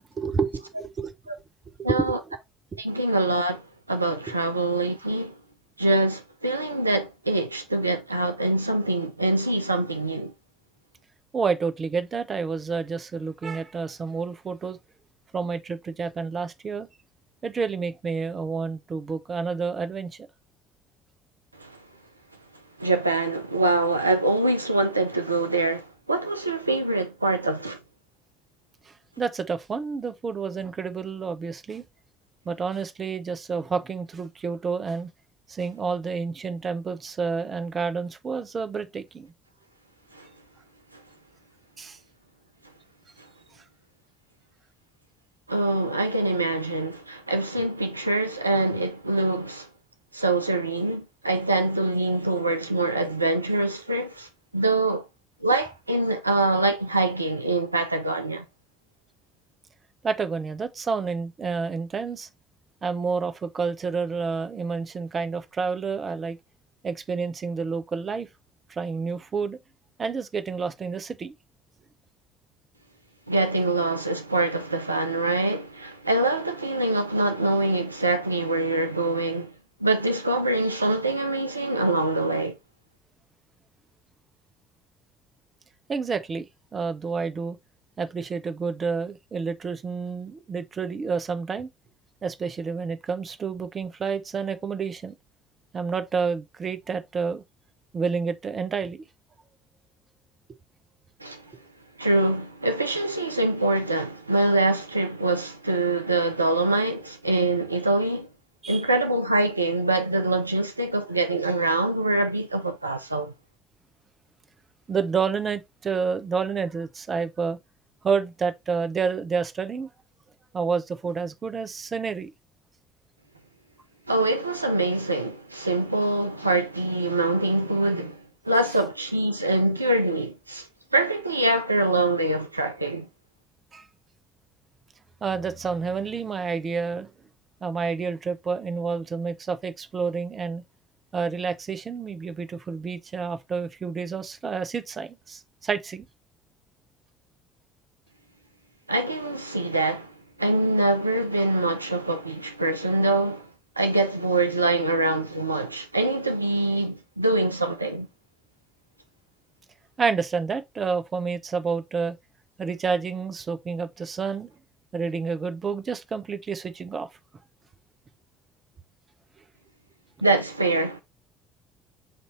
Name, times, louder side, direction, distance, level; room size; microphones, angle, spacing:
voice 1, 0.2-1.1 1.8-2.2 2.7-2.8 11.3-14.8 15.3-16.9 17.4-20.2 29.2-31.8 32.5-35.1 35.5-39.3 41.8-42.0 60.0-62.3 62.8-66.4 66.8-68.3 68.7-69.6 70.0-71.3 85.9-87.6 88.0-91.7 92.2-95.1 95.7-97.4 97.9-99.0 108.6-108.8 114.9-117.6 118.0-119.9 120.5-122.3 133.7-133.8 135.2-137.1 137.6-140.6 141.1-146.0 160.0-162.2 162.6-164.5 164.9-167.1, right 5 dB, 35° right, 0.5 m, -29 dB
voice 2, 1.8-2.2 2.8-3.6 3.9-5.3 5.8-10.3 21.6-21.8 22.8-27.8 40.1-40.3 45.5-49.7 50.1-54.3 54.5-55.0 55.4-58.4 73.3-79.5 79.8-82.5 101.2-101.4 102.0-108.3 108.7-113.3 124.1-128.2 128.5-130.7 130.9-133.1 148.9-150.1 150.4-153.5 153.8-158.1 170.2-171.0, right 2 dB, 90° right, 0.3 m, -24 dB
5.9 x 2.6 x 2.9 m
figure-of-eight pair, 55°, 0 cm